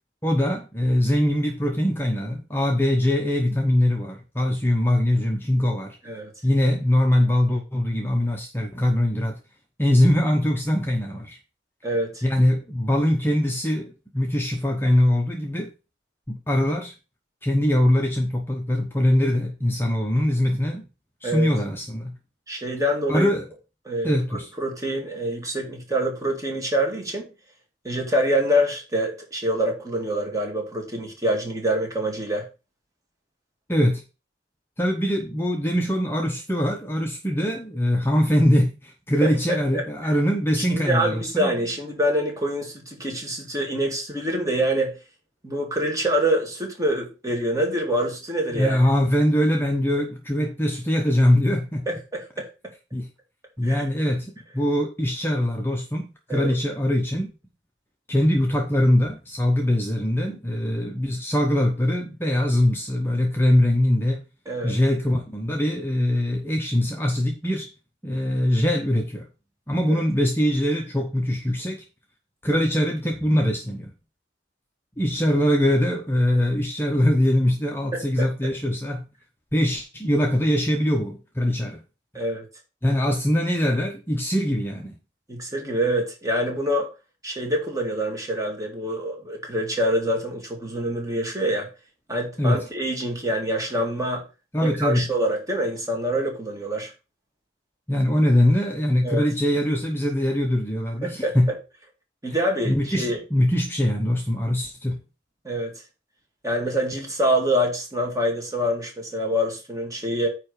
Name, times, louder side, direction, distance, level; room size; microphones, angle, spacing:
voice 1, 0.2-6.0 6.4-9.4 9.8-11.4 12.2-15.7 16.3-16.9 17.4-20.9 21.2-22.2 23.1-23.5 24.0-24.5 33.7-34.0 34.8-41.6 48.5-51.9 52.9-53.1 53.6-57.3 58.1-64.2 64.6-67.7 68.0-69.3 69.7-71.8 72.4-73.9 75.0-79.1 79.5-81.8 82.8-84.9 92.4-92.6 94.5-95.1 97.9-101.5 102.3-102.4 102.6-105.0, left 1 dB, 10° left, 0.9 m, -22 dB
voice 2, 11.8-12.2 21.2-21.5 22.5-23.3 23.9-27.3 27.8-32.5 39.2-39.3 39.7-39.8 40.7-44.9 45.4-48.8 51.9-52.5 53.6-53.8 56.3-56.5 64.5-64.8 69.9-70.0 77.9-78.3 82.1-82.4 85.3-86.9 87.2-91.7 92.1-94.3 94.6-96.9 99.0-99.2 101.0-101.3 102.2-103.2 105.4-105.7 106.4-110.3, equal, 20° right, 2.3 m, -25 dB
9.5 x 3.3 x 6.7 m
head